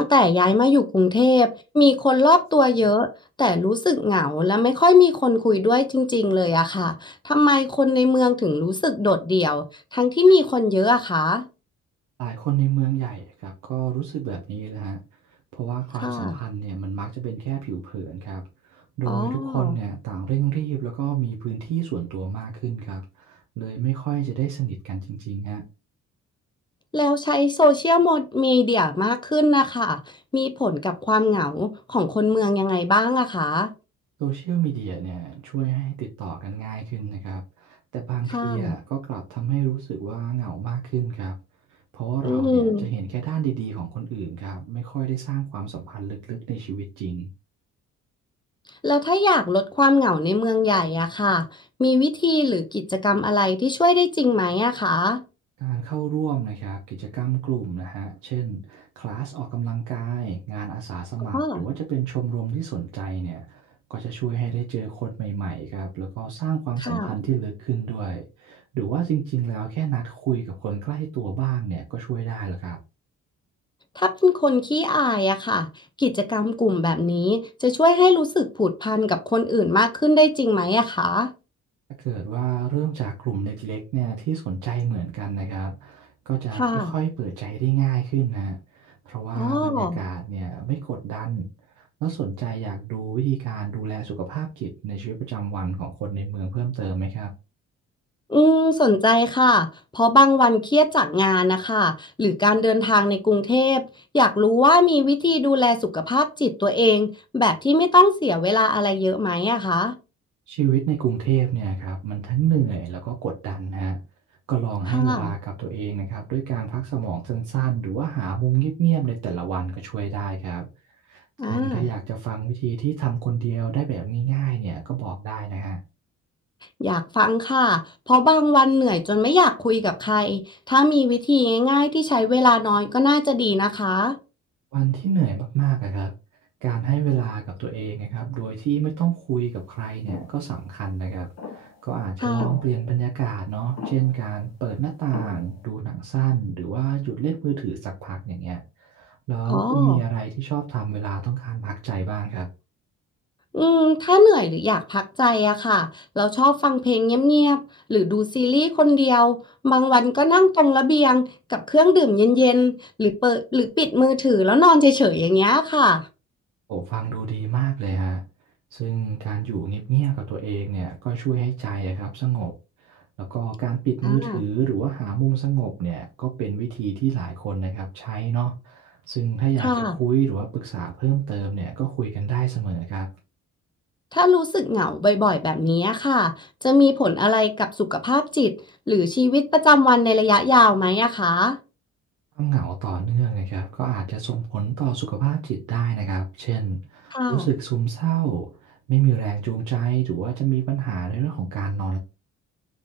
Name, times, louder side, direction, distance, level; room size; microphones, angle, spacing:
voice 1, 0.0-3.1 3.4-9.6 9.9-11.4 16.0-16.3 19.1-19.7 26.9-30.0 30.3-33.7 38.3-38.7 42.2-42.9 48.8-51.4 51.8-55.2 61.2-61.6 66.8-67.1 74.0-75.7 76.0-81.3 86.5-86.9 89.3-90.0 98.3-99.7 99.9-103.8 104.1-109.9 114.9-115.3 121.4-121.9 126.8-130.4 130.7-134.2 142.2-142.6 149.5-150.0 153.5-157.6 157.9-159.4 159.6-166.1 174.1-174.4 179.6-179.9 184.1-188.5 188.9-191.6 197.1-197.5, left 2 dB, 15° left, 0.5 m, -19 dB
voice 2, 12.2-15.0 15.3-25.6 34.2-41.3 41.9-47.3 55.6-63.6 63.9-72.8 82.0-91.5 91.8-97.3 110.5-114.0 114.5-120.7 121.0-125.8 134.7-136.1 136.6-152.5 166.7-168.2 168.7-172.5 172.8-173.0 173.3-183.1 192.4-202.0, right 9 dB, 80° right, 0.8 m, -27 dB
sound 1, 140.1-140.4 141.4-141.8 142.4-142.9 143.8-144.3 145.1-145.6, left 6 dB, 60° left, 1.0 m, -36 dB
3.7 x 2.4 x 3.5 m
cardioid pair, 90°, 30 cm